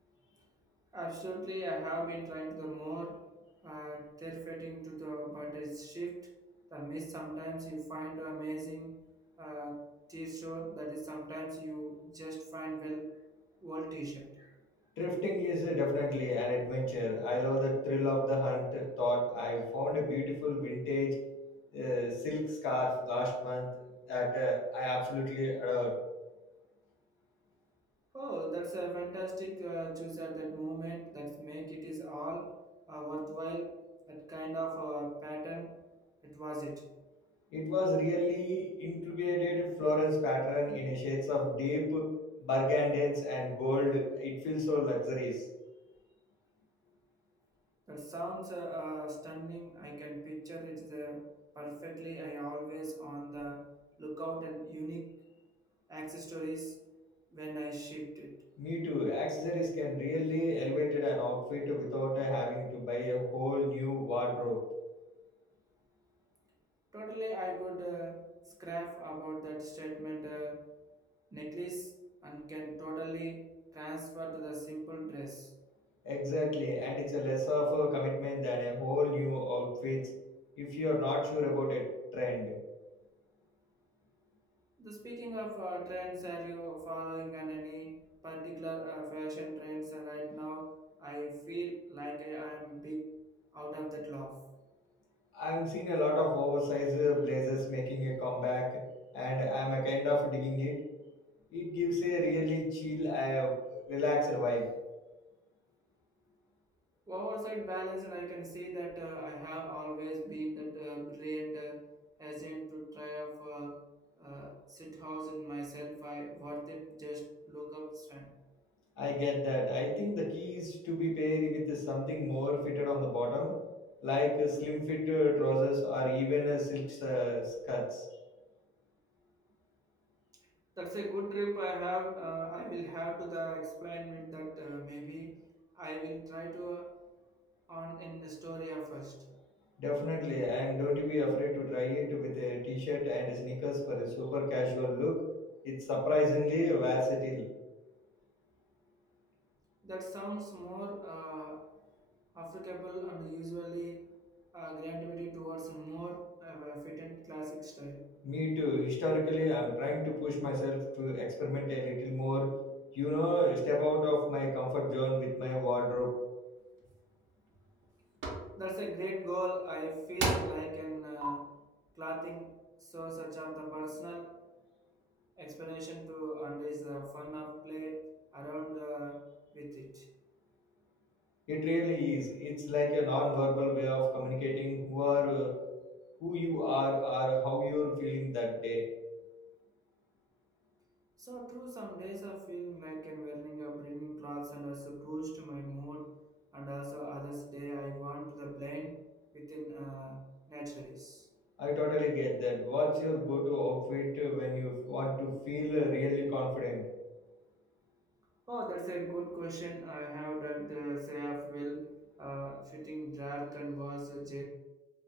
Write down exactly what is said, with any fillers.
Absolutely, I have been trying to the more uh, terrifying to the but it's shift the miss. Sometimes you find amazing uh, t-shirt that is sometimes you just find well old t-shirt. Drifting is definitely an adventure. I love the thrill of the hunt. Thought I found a beautiful vintage uh, silk scarf last month that uh, I absolutely adore. Oh, that's a fantastic uh, choose at that moment that make it is all uh, worthwhile. That kind of uh, pattern, it was it. It was really intricate Florence pattern in a shades of deep burgundies and gold. It feels so luxurious. That sounds uh, uh, stunning. I can picture it there perfectly. I always on the lookout and unique accessories when I shipped it. Me too. Accessories can really elevate an outfit without uh, having to buy a whole new wardrobe. Totally, I could uh, scrap about that statement uh, necklace and can totally transfer to the simple dress. Exactly, and it's a less of a commitment than a whole new outfit if you're not sure about a trend. The speaking of uh, trends, are you following on any particular uh, fashion trends uh, right now? I feel like I am big out of that love. I'm seeing a lot of oversized uh, blazers making a comeback, and I'm a kind of digging it. It gives a really chill, uh, relaxed vibe. Oversight balance, and I can see that uh, I have always been that uh, brilliant uh, hesitant to try of uh, uh, sit house in myself. I worth it. Just look up strength. I get that. I think the key is to be paired with something more fitted on the bottom, like uh, slim fit uh, trousers or even a silk uh, skirts. That's a good trip. I have. Uh, I will have to the explain with that. Uh, maybe I will try to uh, on in the story of first. Definitely, and don't be afraid to try it with a t-shirt and sneakers for a super casual look. It's surprisingly versatile. That sounds more uh, applicable and usually uh, gravitated towards a more uh, fit and classic style. Me too. Historically, I'm trying to push myself to experiment a little more. You know, step out of my comfort zone with my wardrobe. That's a great goal. I feel like an uh, clothing so such of the personal explanation to and is the fun of play around uh, with it. It really is. It's like a non-verbal way of communicating who are uh, who you are or how you're feeling that day. So true. Some days I feel like I'm wearing a bringing clothes and also boost my mood, and also others day I want to the blend within uh, naturalists. I totally get that. What's your go-to outfit when you want to feel really confident? Oh, that's a good question. I have that uh, say of well uh, fitting dark and was a jet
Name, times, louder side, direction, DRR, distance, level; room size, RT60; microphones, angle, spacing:
voice 1, 0.9-3.2 3.6-6.2 6.7-9.0 9.4-9.8 10.1-13.1 13.6-14.6 28.1-32.5 32.9-33.7 34.1-35.7 36.2-36.9 47.9-51.2 51.5-53.6 54.0-55.1 55.9-56.7 57.3-58.4 66.9-68.3 68.6-70.6 71.3-71.9 72.2-75.5 84.8-87.9 88.2-90.7 91.0-93.1 93.5-94.4 107.1-111.8 112.2-113.8 114.2-118.3 130.8-135.3 135.7-136.9 137.7-139.2 149.8-151.6 152.3-154.0 154.5-158.1 168.6-171.5 171.9-172.5 172.8-174.3 175.4-178.0 178.3-179.2 179.5-180.1 191.2-196.1 196.5-199.0 199.3-200.2 200.5-201.3 208.5-211.9 212.2-214.4, right 1 dB, 20° right, -1 dB, 0.6 m, -40 dB
voice 2, 15.0-21.1 21.7-23.7 24.1-25.9 37.5-42.1 42.4-45.5 58.6-64.6 76.0-80.1 80.6-81.9 82.1-82.5 95.3-98.7 99.1-100.8 101.5-104.7 119.0-123.5 124.0-128.1 139.8-145.2 145.6-147.5 158.2-162.5 162.9-166.1 181.5-185.5 186.2-188.9 201.6-206.8, left 1 dB, 80° left, -2 dB, 0.7 m, -32 dB
sound 1, 166.8-166.9 167.5-167.8 168.2-168.4 169.6-169.7 170.2-170.6 171.2-171.3, right 3 dB, 75° right, 0.6 m, -33 dB
2.3 x 2.2 x 2.5 m, 1.1 s
cardioid pair, 90°, 20 cm